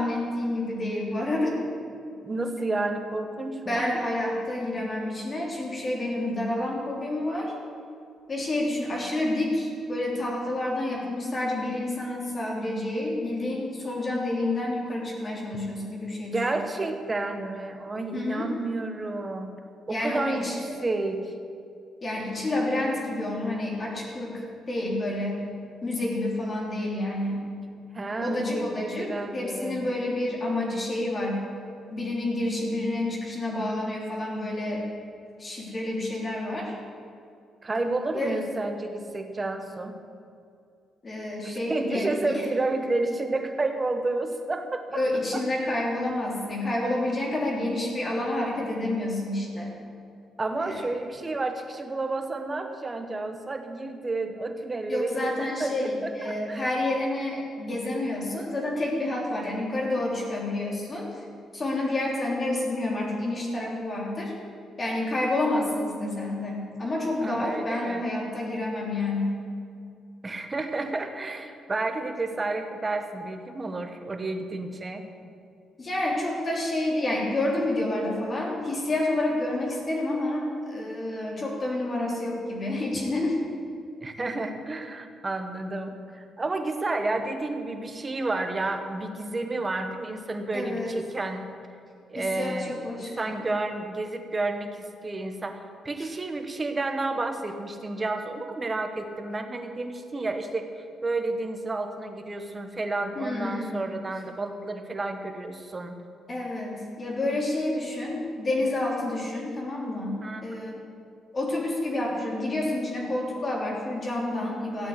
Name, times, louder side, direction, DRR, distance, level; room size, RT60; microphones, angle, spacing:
voice 1, 0.0-1.6 3.7-7.5 8.3-16.6 18.1-18.5 19.9-20.8 22.0-25.4 25.8-27.4 28.2-31.4 31.9-34.8 35.4-36.7 38.1-38.4 41.0-42.5 44.9-49.7 50.7-50.8 54.9-61.3 61.5-64.3 64.8-69.4 75.8-83.4 90.5-90.9 92.1-93.4 96.0-96.1 103.1-103.7 106.3-110.8 111.3-114.9, left 1 dB, 35° left, -2 dB, 3.3 m, -29 dB
voice 2, 2.2-4.0 16.3-19.5 19.9-21.3 27.9-29.9 37.6-40.0 41.4-45.0 45.3-45.4 50.4-56.7 67.2-68.1 70.2-75.1 84.0-91.5 92.1-106.0 110.2-110.4, right 2 dB, 25° right, 6 dB, 1.4 m, -31 dB
13.5 x 8.2 x 8.3 m, 2.4 s
cardioid pair, 90°, 0 cm